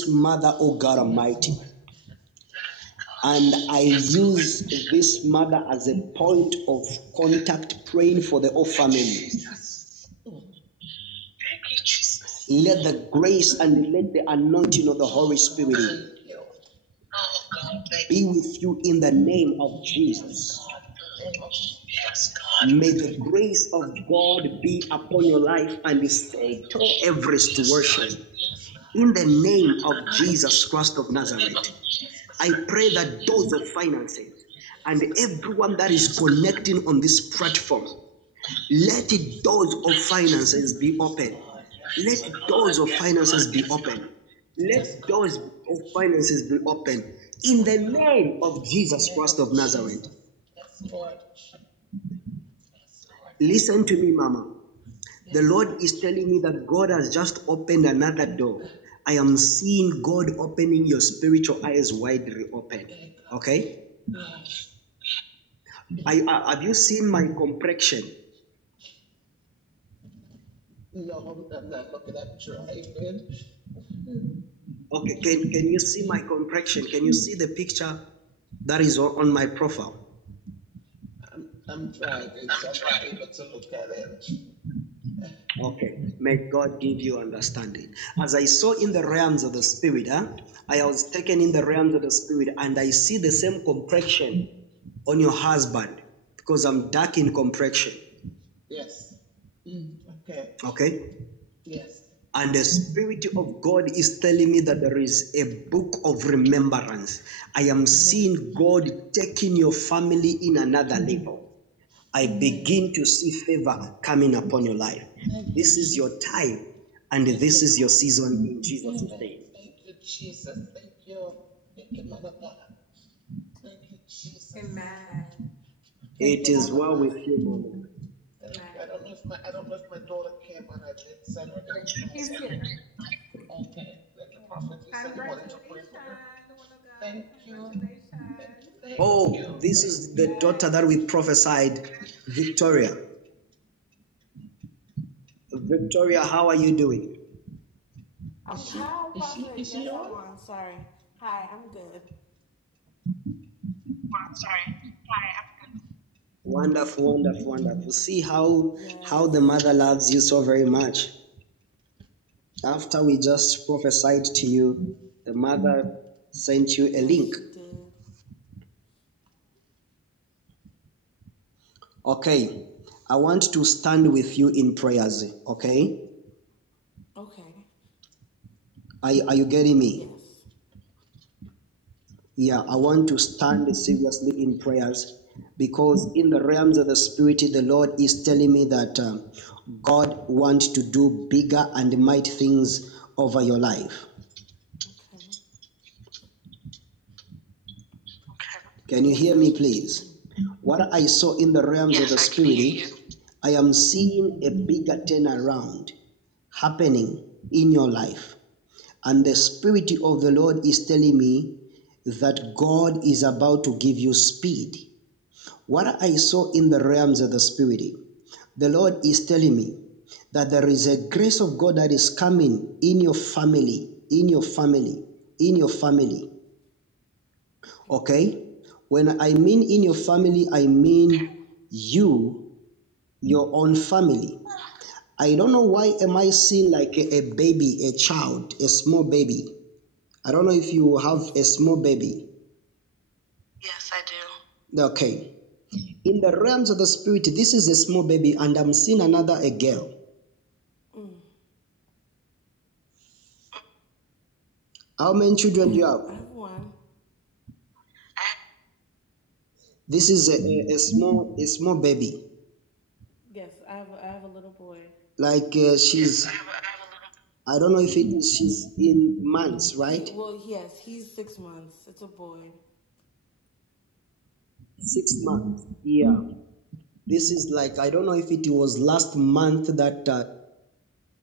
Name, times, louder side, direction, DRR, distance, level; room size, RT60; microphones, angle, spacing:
voice 1, 0.0-1.6 2.5-9.8 10.8-16.0 17.1-20.6 21.0-21.2 21.5-34.3 34.6-38.0 38.4-41.4 41.8-44.1 44.6-47.1 47.4-50.0 50.8-50.9 52.0-52.4 53.4-54.5 55.1-58.6 59.1-62.9 63.3-63.7 64.1-64.6 65.0-65.2 65.7-68.1 73.7-74.4 74.7-78.0 78.6-79.9 82.5-83.1 84.3-84.4 84.6-90.3 90.7-94.5 95.1-95.9 96.5-98.0 100.6-101.0 102.3-111.4 112.1-116.6 117.1-119.3 120.6-120.7 121.9-122.1 123.3-123.4 125.4-125.5 126.2-128.1 133.0-133.2 134.6-134.7 137.7-137.9 138.1-138.4 139.0-143.0 144.4-144.5 145.5-147.0 148.2-148.3 153.1-153.3 153.6-155.4 156.4-158.7 159.0-161.1 162.6-164.9 165.3-165.9 166.3-167.3 172.0-172.5 173.1-175.9 179.0-180.0 182.4-185.1 185.6-194.1 198.1-198.6 198.9-200.0 200.4-202.9 203.4-205.8 206.5-207.2 207.5-208.3 209.0-211.5 212.1-214.8 215.4-218.0 218.6-219.8 220.3-223.9 224.1-225.0 225.4-226.2 227.6-228.4 228.9-231.3 231.7-232.4 233.2-239.5 240.2-242.2 243.6-244.4 244.7-245.2 245.7-249.8 253.5-253.6 255.0-256.0 258.2-258.3 259.9-262.2 265.2-267.0 267.5-270.0 274.8-276.3 277.1-280.2, right 6 dB, 80° right, 12 dB, 0.5 m, -21 dB
voice 2, 1.1-1.7 1.9-2.1 6.2-6.3 9.0-9.7 10.3-10.6 13.5-13.7 15.1-16.7 19.1-19.3 20.1-20.8 21.1-21.9 22.4-22.7 25.2-25.4 25.9-26.5 28.4-29.0 29.3-29.4 30.0-30.7 31.2-31.7 32.0-32.5 34.7-35.0 36.3-36.4 38.8-38.9 39.2-39.3 40.8-42.8 43.2-43.3 44.7-45.2 45.9-46.0 47.6-48.2 48.9-50.1 50.6-51.6 52.7-54.0 55.3-56.0 58.6-58.8 62.9-63.7 64.1-64.7 66.0-66.1 68.8-69.0 70.0-70.5 70.9-73.5 73.7-74.3 81.2-84.6 85.2-85.4 87.8-88.0 88.8-88.9 91.2-91.5 98.7-99.2 99.7-100.8 101.6-102.0 107.9-108.2 111.9-112.9 115.3-116.2 117.3-117.9 118.8-121.4 121.8-122.7 122.9-123.1 123.6-124.6 126.2-127.1 128.4-131.8 132.0-132.4 133.5-135.4 135.7-136.2 136.6-136.7 137.0-137.8 138.4-138.5 138.8-140.3 148.5-148.8 149.1-150.2, right 2 dB, 25° right, 6 dB, 0.5 m, -41 dB
voice 3, 124.5-125.4 126.5-126.9 128.4-129.0 131.7-131.8 132.1-132.7 133.0-133.5 134.3-134.5 134.9-138.8 139.3-140.9 141.5-141.7, left 1 dB, 40° left, 2 dB, 1.5 m, -42 dB
voice 4, 148.5-150.9 151.2-152.1 158.8-159.3 159.6-160.4 166.9-168.0 177.1-177.6 179.9-180.2 194.8-195.4 199.0-200.1 227.8-228.0 231.2-231.3 241.1-241.8 250.9-251.3 255.6-256.7 263.2-264.9 269.8-272.6, left 3 dB, 25° left, 7 dB, 0.6 m, -40 dB
17.0 x 6.7 x 4.4 m, 0.93 s
head